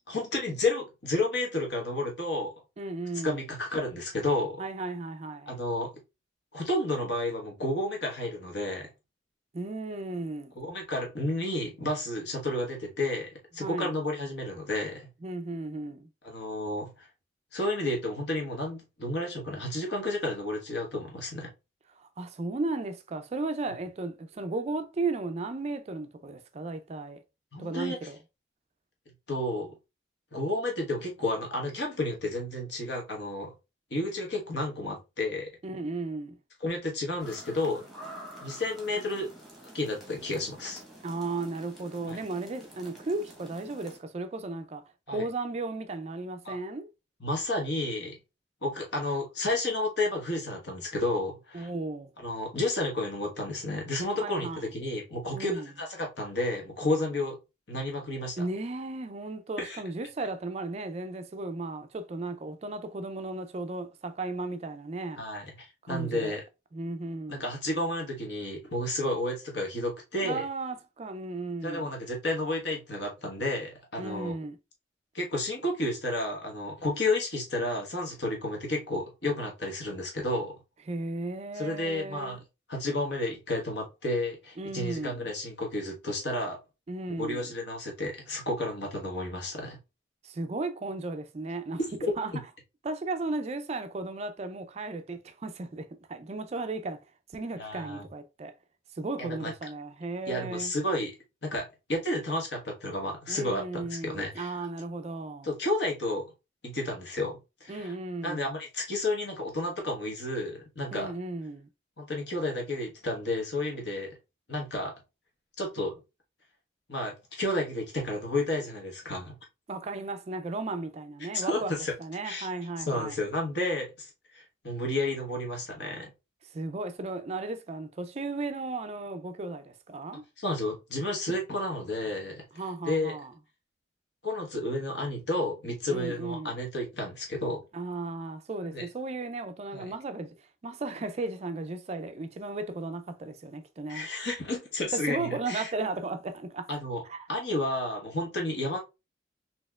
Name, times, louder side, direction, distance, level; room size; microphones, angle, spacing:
voice 1, 0.1-2.5 3.2-4.6 5.5-5.9 6.5-8.9 10.6-15.1 16.2-17.1 17.5-21.5 27.5-28.0 29.3-29.8 30.3-33.5 33.9-35.5 36.6-37.8 38.4-39.3 39.7-40.8 42.1-42.2 45.1-45.2 46.4-46.6 47.2-48.2 48.6-51.7 52.2-57.4 57.7-58.5 59.6-59.8 65.2-66.4 67.3-70.4 71.6-74.3 75.1-80.6 81.5-82.4 82.7-86.6 87.1-89.8 92.0-92.1 97.6-98.0 99.2-99.5 100.3-101.1 101.4-104.5 105.4-106.2 106.6-107.9 108.2-111.1 112.0-114.2 114.5-115.0 115.6-116.0 116.9-119.4 121.3-121.9 122.2-122.5 122.9-124.1 124.3-126.1 130.4-132.4 132.8-133.1 134.2-137.6 138.6-138.8 139.7-139.8 143.9-145.7 146.7-147.0 147.3-148.8, left 1 dB, 65° left, 1.2 m, -31 dB
voice 2, 2.8-3.5 4.6-5.6 9.5-10.5 13.6-13.9 15.2-16.1 22.0-27.2 27.6-28.2 35.6-36.4 41.0-46.9 51.5-52.1 54.2-54.7 55.3-55.7 58.4-65.2 65.8-66.4 66.7-67.5 70.2-71.9 74.0-74.6 80.9-82.4 84.6-85.3 86.9-87.5 90.2-91.8 92.2-92.3 92.8-97.0 97.3-98.5 98.9-100.7 103.3-105.5 107.7-108.5 110.9-111.7 119.7-121.7 122.0-123.2 126.4-130.2 132.6-133.3 135.9-136.5 137.7-144.1 144.9-146.7 147.0-147.3, right 3 dB, 35° right, 0.4 m, -35 dB
sound 1, 37.2-44.0, right 1 dB, ahead, 1.1 m, -48 dB
4.2 x 2.8 x 2.3 m
head